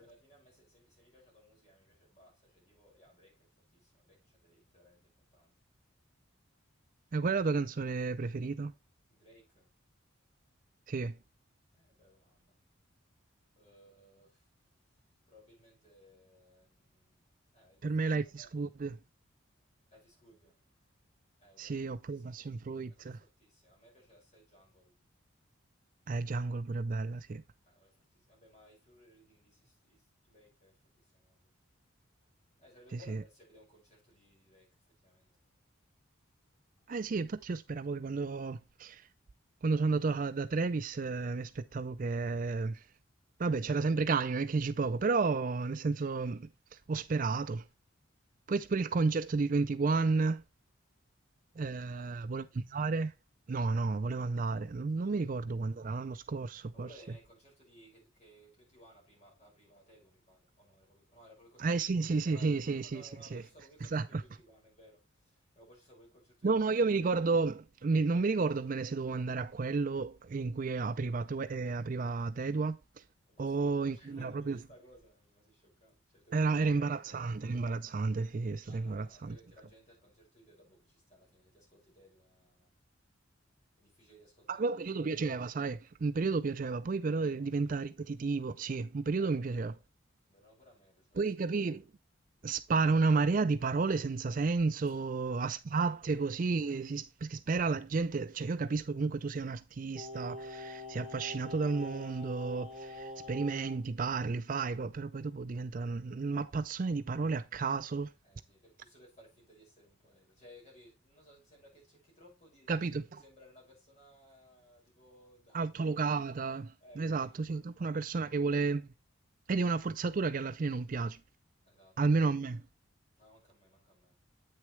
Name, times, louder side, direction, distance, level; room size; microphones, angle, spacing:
voice 1, 0.0-5.6 9.1-9.7 11.7-12.6 13.6-14.7 15.3-18.5 19.9-20.7 21.3-25.0 27.6-31.6 32.6-35.4 36.5-37.0 51.9-52.2 55.0-55.2 56.7-66.9 73.3-77.7 78.7-82.7 83.8-85.1 87.2-87.5 89.2-89.7 90.2-91.2 91.5-91.6 94.8-95.0 108.2-115.9 116.8-117.6 118.1-118.2 121.6-122.0 123.2-124.2, equal, 35° left, 5.7 m, -61 dB
voice 2, 7.1-8.7 10.9-11.2 17.8-19.0 21.6-23.2 26.1-27.4 33.1-33.2 36.9-39.1 39.6-42.8 43.4-47.6 48.5-50.4 51.6-53.1 53.5-56.9 61.6-63.0 63.3-63.4 63.9-64.2 66.4-73.0 73.4-74.6 76.3-79.4 84.5-89.7 91.2-91.9 92.4-108.1 112.7-113.2 115.5-118.9 119.5-121.2 122.0-122.6, right 4 dB, 40° right, 0.4 m, -32 dB
Singing, 100.0-103.8 104.1-104.2, left 1 dB, ahead, 2.8 m, -45 dB
8.5 x 6.5 x 3.1 m
head